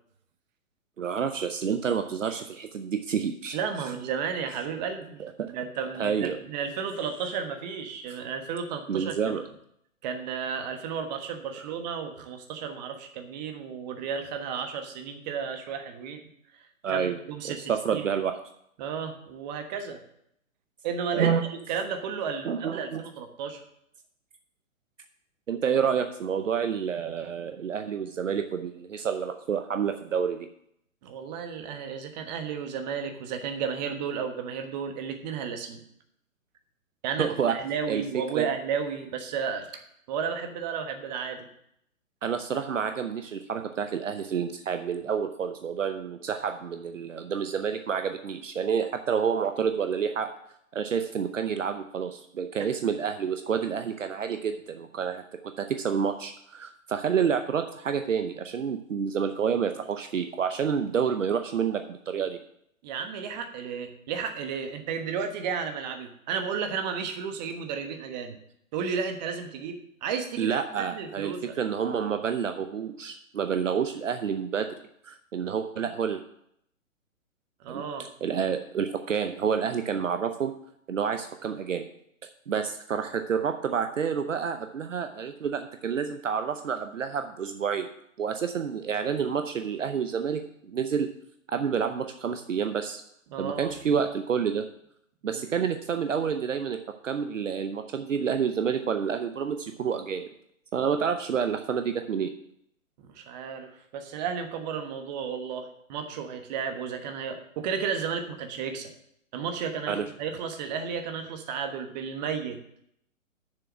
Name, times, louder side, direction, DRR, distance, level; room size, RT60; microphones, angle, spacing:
voice 1, 1.0-3.6 5.2-5.5 6.0-6.4 8.9-9.4 16.8-17.2 17.6-18.4 21.1-21.4 22.4-23.0 25.5-30.5 37.2-37.6 37.9-38.0 38.3-38.5 42.2-50.3 50.7-62.4 70.4-74.8 75.0-76.2 77.7-77.8 78.2-80.5 80.9-81.9 82.5-87.9 88.2-91.1 91.5-93.0 93.4-94.7 95.2-100.3 100.7-102.3 109.9-110.1, right 7 dB, 65° right, 8 dB, 0.8 m, -29 dB
voice 2, 3.5-9.4 10.0-16.2 16.6-18.1 18.8-20.0 20.8-23.6 31.0-35.8 37.0-41.5 62.8-68.4 68.7-71.5 77.6-78.1 93.3-93.7 95.3-95.7 103.1-108.9 109.3-112.6, right 6 dB, 30° right, 6 dB, 1.3 m, -33 dB
6.9 x 6.8 x 7.5 m, 0.72 s
figure-of-eight pair, 125°, 40 cm